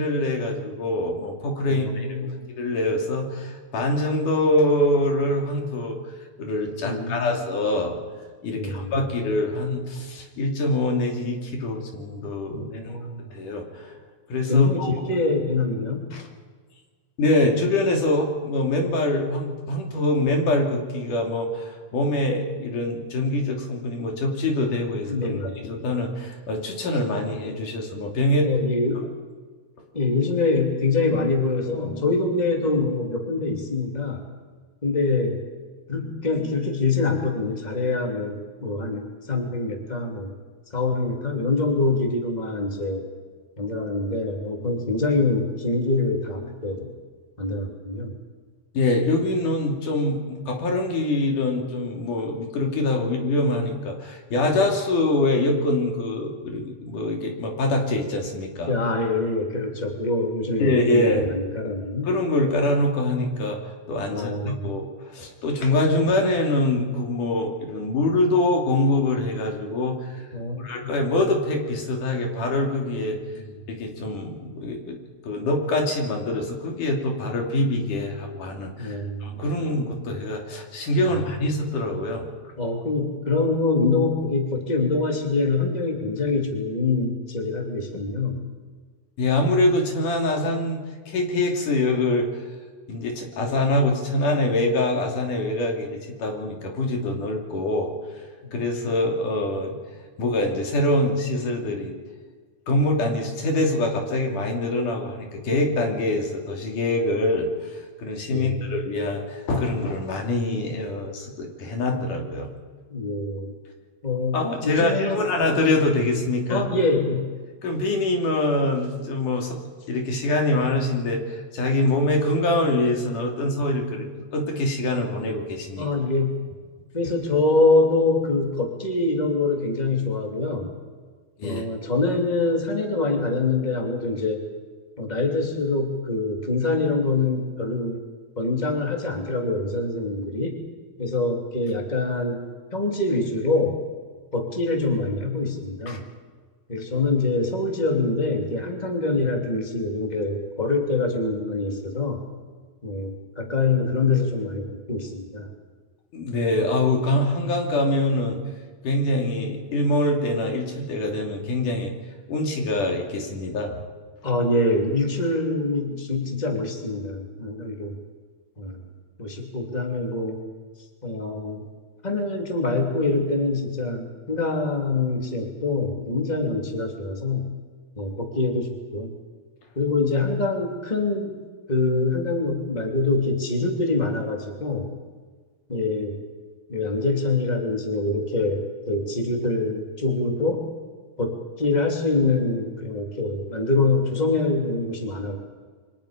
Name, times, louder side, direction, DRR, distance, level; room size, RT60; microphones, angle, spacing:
voice 1, 0.0-6.0 6.4-8.0 8.4-12.9 13.3-14.0 14.3-14.9 16.1-16.2 17.2-28.5 48.7-58.7 60.6-61.3 62.1-63.6 63.9-70.2 70.6-73.2 73.7-75.0 75.2-82.3 89.2-92.4 92.9-97.9 98.5-99.8 100.2-102.0 102.7-112.5 114.3-116.7 117.6-119.6 119.9-125.9 131.4-131.6 145.9-146.0 156.1-158.4 158.8-161.9 162.3-163.8, left 2 dB, 85° left, 1 dB, 4.5 m, -24 dB
voice 2, 1.6-2.5 6.8-7.3 8.5-8.9 12.5-13.3 14.5-16.1 25.1-25.6 28.4-29.0 29.9-34.2 34.8-35.4 35.9-40.3 40.7-43.0 43.6-46.9 47.4-48.1 58.7-62.1 64.1-64.7 70.3-70.9 73.2-73.3 78.8-79.4 82.6-88.5 108.3-108.7 112.9-113.5 114.0-115.3 116.5-117.3 125.8-126.4 126.9-130.7 131.4-134.4 135.0-138.0 138.4-140.6 141.0-142.4 142.7-143.8 144.3-146.1 146.7-152.2 152.8-155.5 164.2-168.0 168.6-168.9 169.2-170.4 171.0-171.6 172.0-177.5 178.0-179.1 179.7-181.3 181.7-184.9 185.7-186.2 186.7-190.7 191.2-195.4, left 3 dB, 15° left, 2 dB, 2.8 m, -25 dB
29.0 x 24.5 x 5.2 m, 1.5 s
omnidirectional pair, 3.5 m